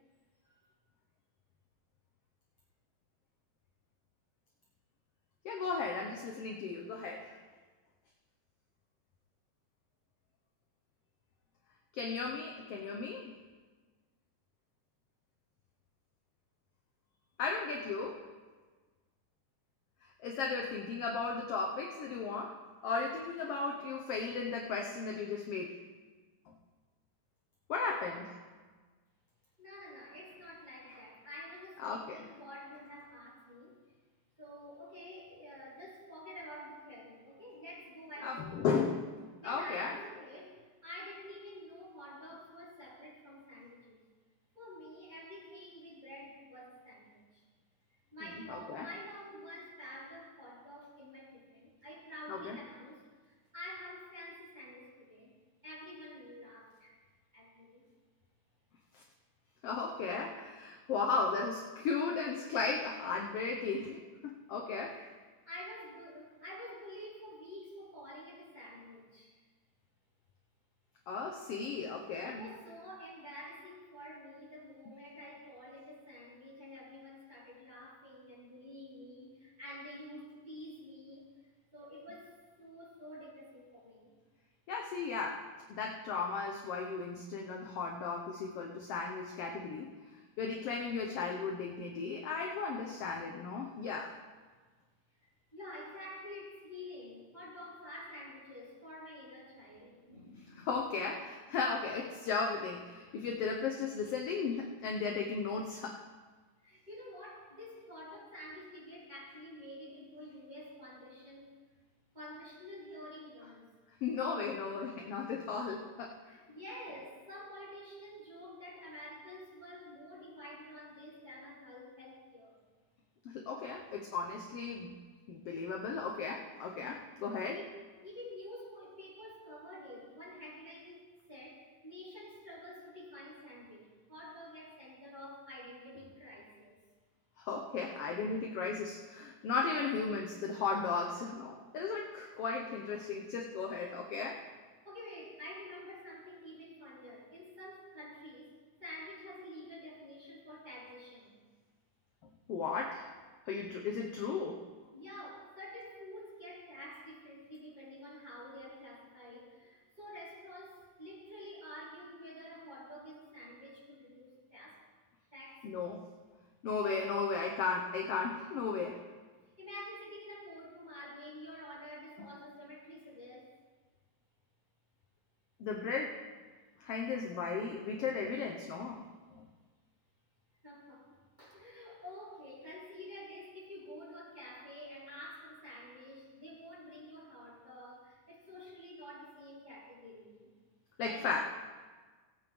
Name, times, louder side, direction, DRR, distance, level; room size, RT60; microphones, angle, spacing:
voice 1, 5.4-7.4 11.9-13.3 17.4-18.2 20.0-22.5 22.8-25.7 27.7-28.4 31.8-32.3 38.2-39.1 39.4-39.9 48.5-48.9 52.3-52.6 58.9-59.0 59.6-65.0 71.1-72.4 84.7-85.4 85.7-89.9 90.4-94.2 100.5-106.0 114.0-116.1 123.2-124.9 125.3-127.6 137.4-144.4 152.5-153.1 153.5-154.6 165.6-166.1 166.6-169.0 175.6-176.2 176.8-179.0 191.0-191.5, left 5 dB, 75° left, 1 dB, 1.4 m, -36 dB
voice 2, 29.6-33.7 34.4-38.7 39.4-40.5 40.8-44.0 44.5-47.4 48.1-55.4 55.6-57.0 57.3-57.8 64.9-65.1 65.5-69.4 72.2-81.2 81.7-82.3 82.6-84.1 95.5-100.7 106.6-111.5 112.1-113.7 116.2-122.5 127.5-127.6 128.0-136.7 142.1-142.3 144.4-144.5 144.8-148.5 148.8-151.3 154.9-164.8 165.3-165.6 169.6-173.5 180.6-190.5 191.0-191.3, left 1 dB, 15° right, -9 dB, 4.0 m, -49 dB
17.5 x 8.8 x 3.5 m, 1.4 s
omnidirectional pair, 3.7 m